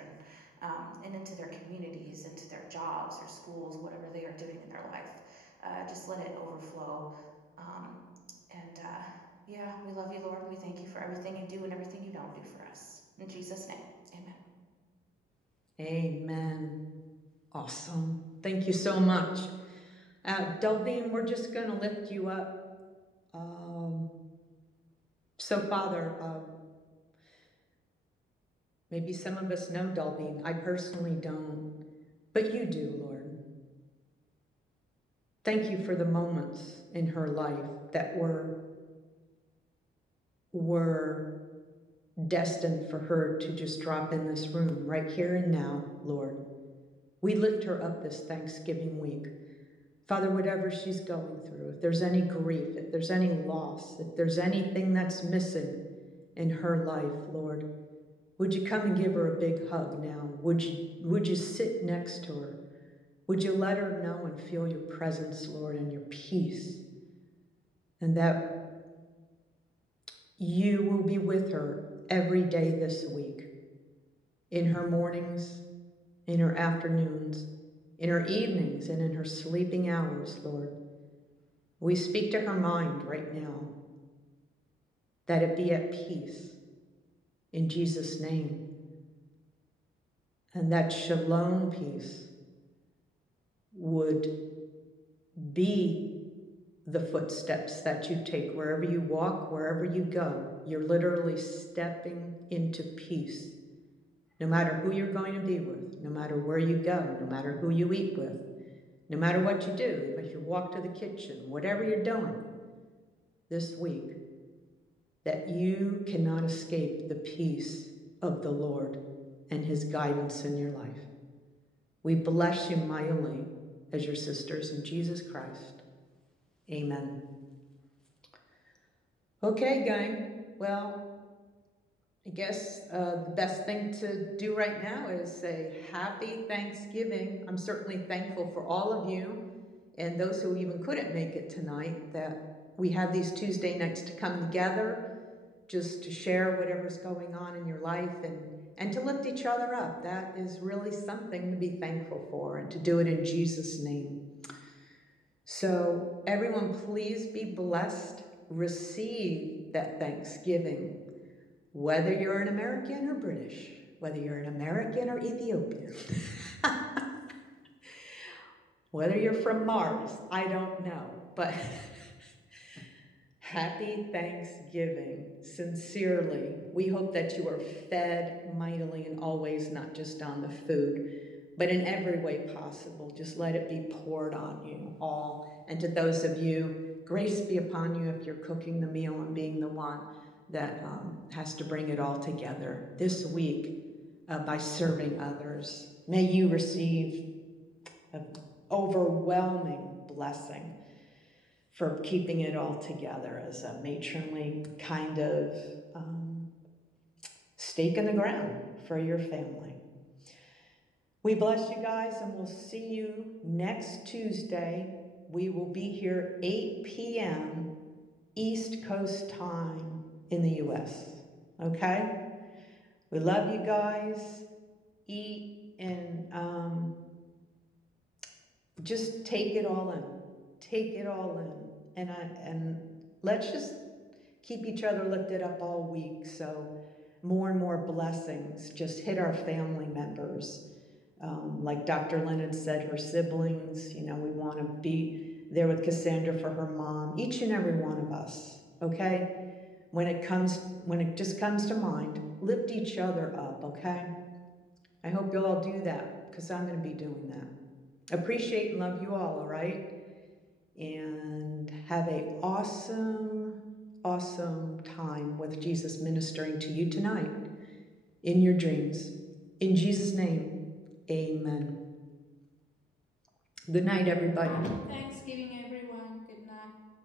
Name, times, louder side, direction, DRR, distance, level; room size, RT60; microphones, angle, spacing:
voice 1, 0.0-7.3 7.6-8.0 8.5-13.8 14.1-14.4, right 2 dB, 50° right, 2 dB, 1.1 m, -43 dB
voice 2, 15.8-16.7 17.5-18.2 18.4-22.4 23.3-24.1 25.4-26.5 28.9-31.6 32.3-33.3 35.4-37.6 37.9-38.5 40.5-41.2 42.2-46.4 47.2-49.2 50.1-52.7 52.9-55.7 56.4-57.6 58.4-62.5 63.3-66.8 68.0-68.4 70.4-71.7 72.1-73.3 74.5-75.6 76.3-77.4 78.0-80.7 81.8-83.7 85.3-86.5 87.5-88.6 90.5-92.3 93.7-94.2 95.4-96.0 96.9-103.5 104.4-108.3 109.1-112.4 113.5-114.0 115.2-116.9 117.2-117.9 118.2-119.0 119.5-121.0 122.0-123.5 123.9-125.7 126.7-127.1 129.4-130.2 130.6-130.9 132.2-139.4 140.0-142.3 142.8-145.0 145.7-148.5 148.8-154.1 154.5-154.8 155.5-158.1 158.5-159.5 159.7-160.9 161.7-167.0 167.8-168.5 168.9-173.0 173.4-181.2 181.6-185.4 185.7-186.7 187.1-190.0 190.5-193.6 194.3-197.2 198.1-198.4 198.7-200.7 201.7-204.5 204.8-206.4 207.6-208.6 208.8-209.7 210.3-210.6 211.2-214.9 215.3-217.7 218.4-220.0 220.3-221.1 221.6-222.1 223.1-224.4 225.1-225.4 225.8-226.9 228.8-230.1 230.6-231.7 232.0-232.8 233.2-233.7 234.4-236.7 237.2-240.6 241.2-245.1 245.5-249.2 249.9-254.1 255.0-256.0 256.3-257.4 258.1-259.8 260.7-263.6 264.0-267.3 268.2-269.1 269.6-270.5 271.1-271.7 273.7-274.6, equal, 5° left, 1 dB, 1.1 m, -32 dB
voice 3, 274.4-276.7, left 3 dB, 40° left, -1 dB, 1.4 m, -39 dB
6.9 x 3.1 x 6.0 m, 1.4 s
cardioid pair, 90°, 20 cm